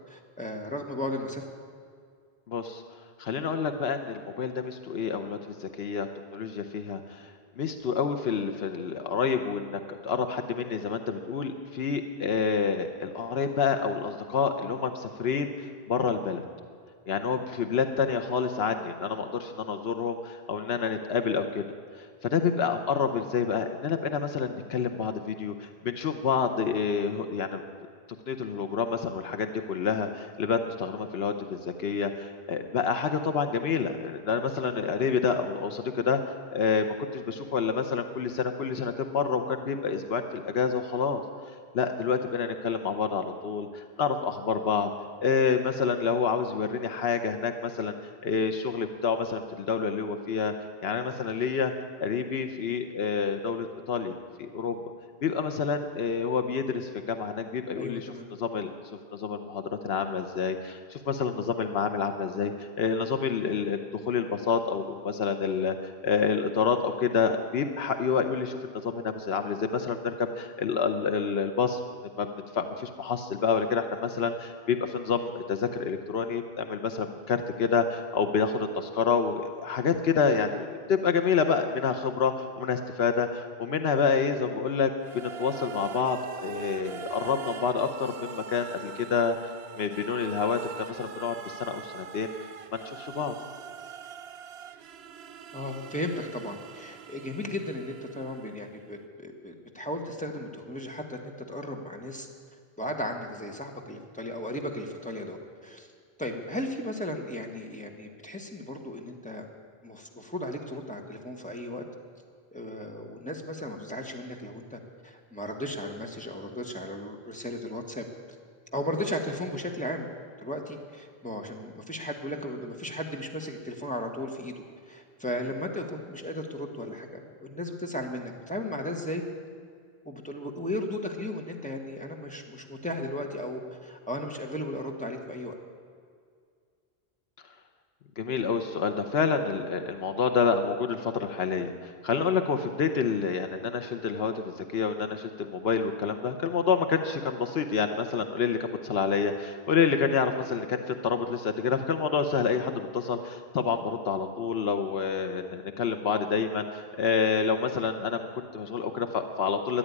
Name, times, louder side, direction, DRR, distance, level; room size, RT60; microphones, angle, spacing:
voice 1, 0.1-1.4 57.7-58.3 95.5-102.3 102.8-105.9 106.2-109.5 109.8-111.8 112.5-118.1 118.7-120.1 120.4-124.5 124.9-129.2 130.0-135.5, left 1 dB, 5° left, 2 dB, 1.6 m, -35 dB
voice 2, 2.5-2.8 3.2-7.3 7.6-16.4 17.1-21.7 21.9-27.6 28.3-41.2 41.7-44.9 45.2-47.9 48.2-50.5 50.8-51.7 52.0-54.8 55.2-58.1 58.4-58.7 59.1-63.8 64.1-65.7 66.0-71.8 72.2-92.3 92.7-93.3 138.2-159.8, left 6 dB, 85° left, 6 dB, 1.1 m, -28 dB
sound 1, 85.0-98.9, right 8 dB, 90° right, 1.0 m, -43 dB
14.0 x 10.0 x 9.7 m, 2.1 s
omnidirectional pair, 1.0 m